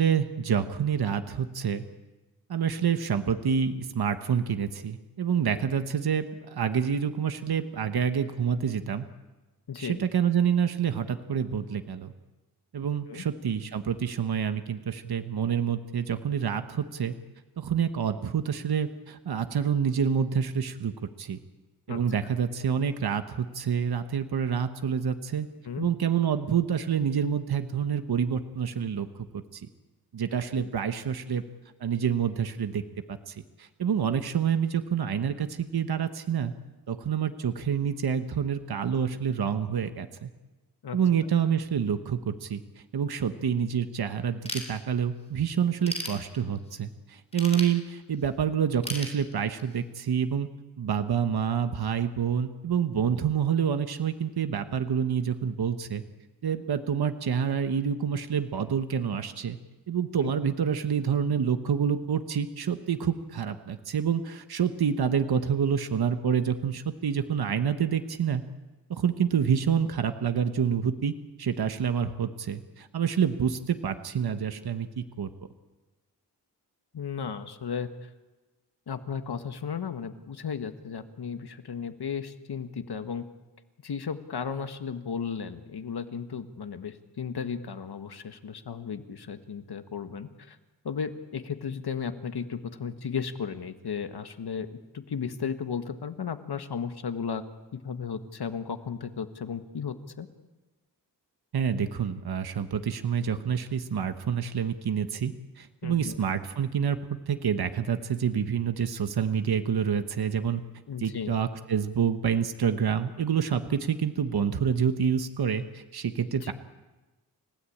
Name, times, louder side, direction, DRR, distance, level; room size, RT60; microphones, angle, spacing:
voice 1, 0.0-1.8 2.5-9.1 9.8-12.1 12.7-17.1 17.6-20.9 21.2-21.4 21.9-25.5 25.8-29.1 29.3-29.6 30.1-31.4 31.8-32.8 33.1-36.5 36.9-40.3 40.9-42.6 42.9-50.5 50.8-56.0 56.4-59.6 59.9-68.4 68.9-75.3 101.5-107.0 107.3-110.6 111.0-116.5, right 7 dB, 65° right, 8 dB, 1.2 m, -27 dB
voice 2, 9.7-10.0 13.1-13.2 21.9-22.0 25.6-25.9 30.3-30.7 40.8-41.0 60.2-60.3 76.9-78.1 78.9-83.3 83.8-90.6 90.8-94.7 94.9-97.4 97.8-100.3 105.8-106.2 110.9-111.3 116.4-116.5, left 6 dB, 70° left, 8 dB, 1.6 m, -35 dB
Ratchet pawl / Tools, 44.5-45.2 45.6-46.8 47.3-48.3 48.8-49.8, left 1 dB, 15° left, 3.7 m, -37 dB
29.5 x 16.5 x 8.6 m, 1.2 s
wide cardioid pair, 175°, 40 cm